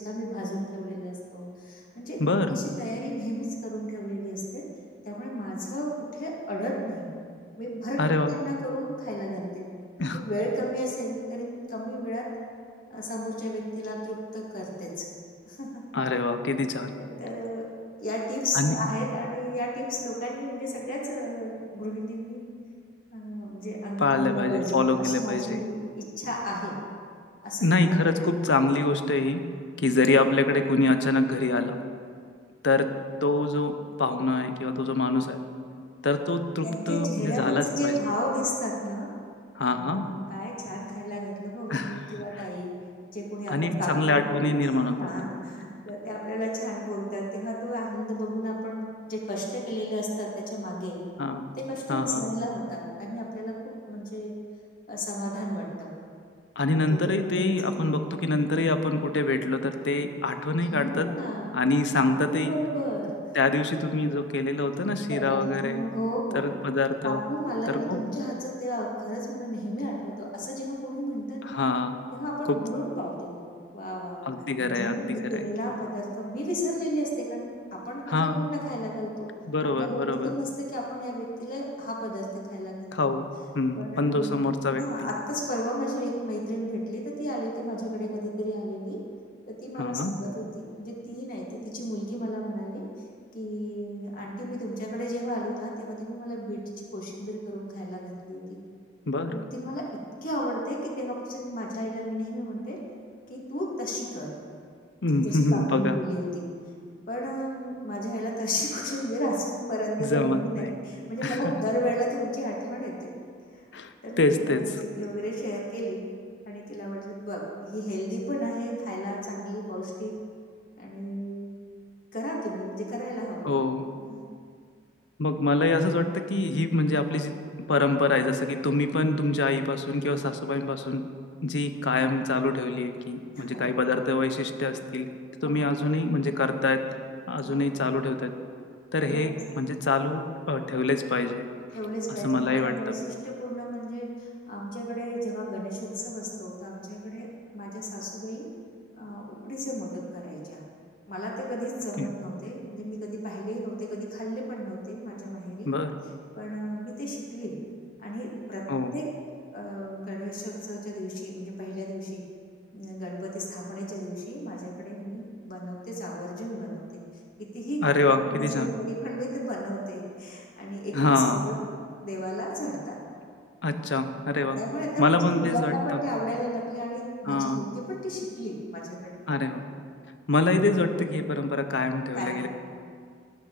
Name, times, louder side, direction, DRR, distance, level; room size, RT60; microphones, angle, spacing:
voice 1, 0.0-4.7 5.1-7.1 7.6-9.6 10.1-12.2 12.9-15.1 15.5-15.8 16.9-17.7 18.0-22.4 23.1-26.8 27.4-28.1 36.6-39.1 39.8-42.7 43.1-51.0 51.6-53.6 53.9-54.3 54.9-55.9 56.7-58.5 60.6-61.6 61.9-63.1 65.1-66.5 67.0-71.6 72.1-73.3 73.7-74.3 74.6-79.3 79.8-82.9 83.8-84.4 84.7-89.0 89.5-92.8 93.3-96.6 96.9-98.6 99.3-99.9 100.2-102.8 103.3-104.3 105.2-106.5 107.1-113.2 113.5-113.6 114.0-116.0 116.5-120.1 120.8-121.5 122.1-123.5 124.1-124.2 133.3-133.7 135.4-135.6 137.5-137.9 139.1-139.3 141.7-147.3 147.5-148.5 149.0-150.6 151.1-155.7 156.4-157.6 158.0-158.6 158.9-159.0 159.5-162.2 162.7-166.8 167.4-167.8 168.3-171.6 172.0-173.0 174.2-179.3 182.2-182.5, equal, 50° left, -3 dB, 1.9 m, -33 dB
voice 2, 2.2-2.6 8.0-8.3 10.0-10.2 15.9-16.9 18.5-18.7 24.0-25.6 27.6-29.4 29.8-31.8 32.6-32.9 33.2-33.7 34.0-35.4 36.0-37.9 39.6-40.1 41.7-42.5 43.5-44.9 51.2-51.5 51.9-52.2 56.6-61.1 61.5-62.5 63.3-65.8 66.3-67.2 67.7-68.0 71.4-72.0 72.5-72.6 74.3-75.4 78.1-78.5 79.5-80.3 82.9-83.3 83.5-85.1 89.8-90.1 99.1-99.3 105.0-106.0 110.0-110.7 111.2-111.4 113.7-114.6 123.4-123.8 125.2-127.3 127.7-131.0 131.4-135.1 135.4-136.8 137.3-138.3 138.9-141.4 142.2-143.0 152.0-152.1 155.7-155.9 158.7-159.0 167.8-168.7 170.9-171.5 173.6-174.6 175.0-176.0 177.3-177.6 179.3-179.7 180.3-182.5, left 3 dB, 85° left, 9 dB, 0.7 m, -25 dB
13.0 x 11.5 x 4.0 m, 2.1 s
head